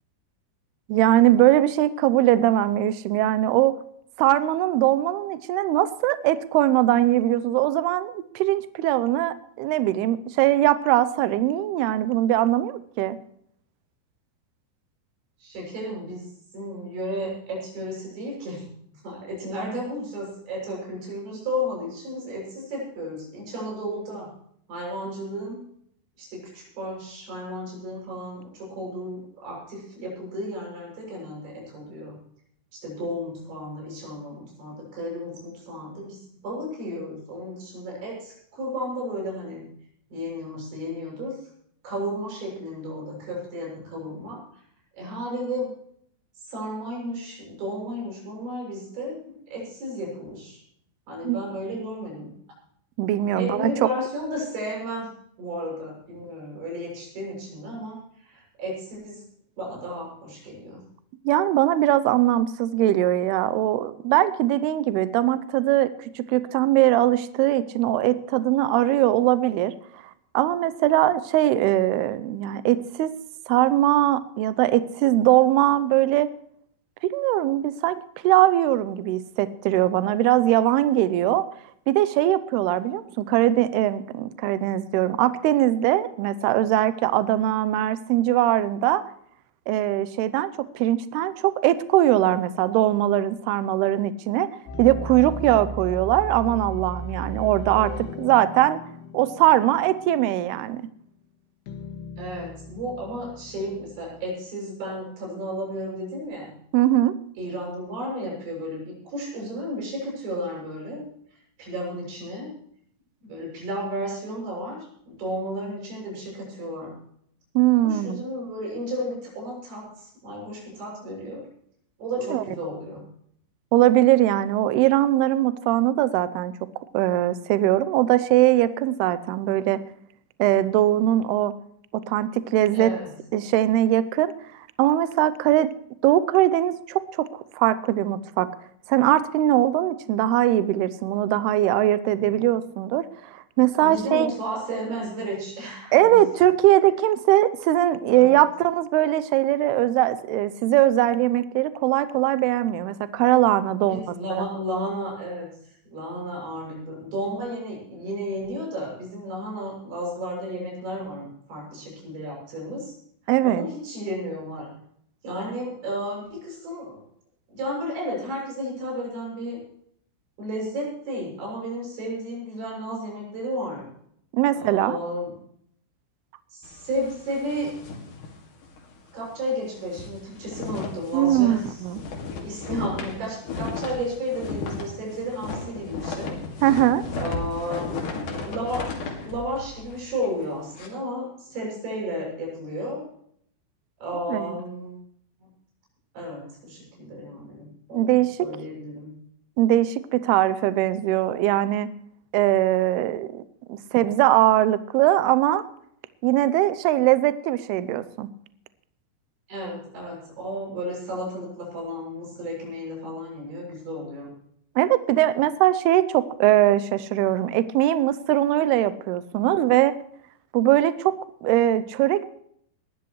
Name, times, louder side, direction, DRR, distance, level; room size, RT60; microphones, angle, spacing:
voice 1, 0.9-3.7 4.2-13.2 51.2-51.4 53.0-53.9 61.3-65.9 66.2-69.7 70.3-73.1 73.5-76.3 77.1-78.0 78.2-81.4 81.9-89.0 89.7-90.5 90.8-94.5 94.8-97.9 98.2-98.8 99.1-100.8 106.7-107.1 117.6-118.2 122.3-122.4 123.7-126.5 126.9-129.8 130.4-131.5 132.1-132.9 133.3-134.3 134.8-135.7 136.0-138.5 138.9-143.1 143.3-144.3 145.9-154.0 154.3-154.4 163.3-163.7 174.3-175.0 181.1-182.0 186.6-187.0 194.3-194.6 197.9-198.4 199.6-201.9 202.3-203.4 203.7-205.7 206.2-208.3 214.8-219.9 220.5-221.1 221.4-222.3, right 14 dB, 90° right, 14 dB, 2.2 m, -21 dB
voice 2, 15.4-24.3 24.7-25.6 26.2-32.2 32.7-39.7 40.1-41.4 41.8-44.4 44.9-45.7 46.4-50.6 51.1-52.4 53.3-55.1 55.4-59.2 59.6-60.9 97.7-97.9 102.2-106.5 107.4-111.0 111.6-112.5 113.2-117.0 117.8-121.5 122.0-123.0 132.7-133.2 142.1-142.5 143.8-146.2 148.1-148.5 153.8-162.9 163.4-164.7 165.2-167.0 167.5-169.6 170.4-173.9 174.5-175.4 176.5-177.7 179.1-181.8 182.4-186.4 187.2-188.0 188.4-188.9 189.2-193.1 194.0-195.0 195.4-195.5 196.1-199.2 209.5-214.3, equal, 65° right, -2 dB, 9.3 m, -33 dB
sound 1, 94.7-100.8 101.7-104.3, right 1 dB, 85° left, 4.3 m, -36 dB
sound 2, 176.6-178.9 179.2-179.4 179.7-190.9, left 3 dB, 50° left, 3.1 m, -35 dB
20.5 x 14.0 x 3.2 m, 0.67 s
omnidirectional pair, 5.5 m